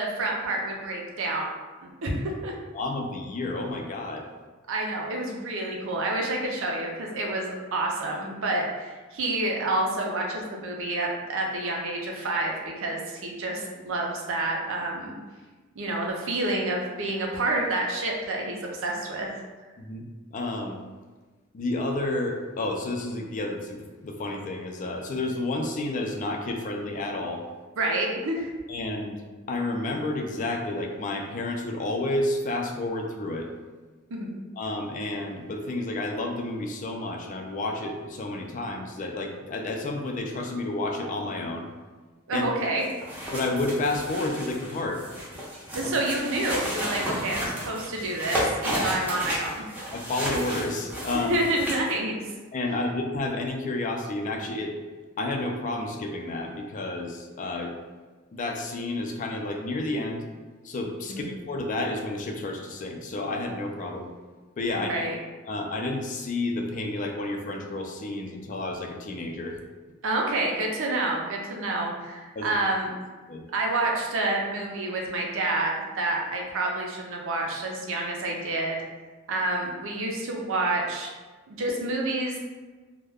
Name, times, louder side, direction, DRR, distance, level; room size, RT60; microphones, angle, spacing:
voice 1, 0.0-1.5 1.8-2.5 4.7-15.2 15.8-19.3 27.8-28.5 34.1-34.4 42.3-42.8 45.7-49.6 51.1-52.1 61.1-61.3 64.8-65.2 70.0-72.9 73.5-78.8 79.3-81.1 81.5-82.4, right 2 dB, 65° right, -1 dB, 0.5 m, -28 dB
voice 2, 2.7-4.3 19.8-20.8 21.5-27.4 28.7-29.2 29.5-33.5 34.6-41.7 42.3-42.4 43.3-45.2 48.7-48.9 49.9-51.4 52.5-54.8 55.2-57.8 58.3-60.2 60.6-64.1 64.6-65.0 65.5-69.6 72.3-72.5 73.3-73.4, left 2 dB, 40° left, 2 dB, 0.4 m, -30 dB
sound 1, 42.8-51.9, equal, 10° right, 0.6 m, -32 dB
2.3 x 2.1 x 3.3 m, 1.3 s
head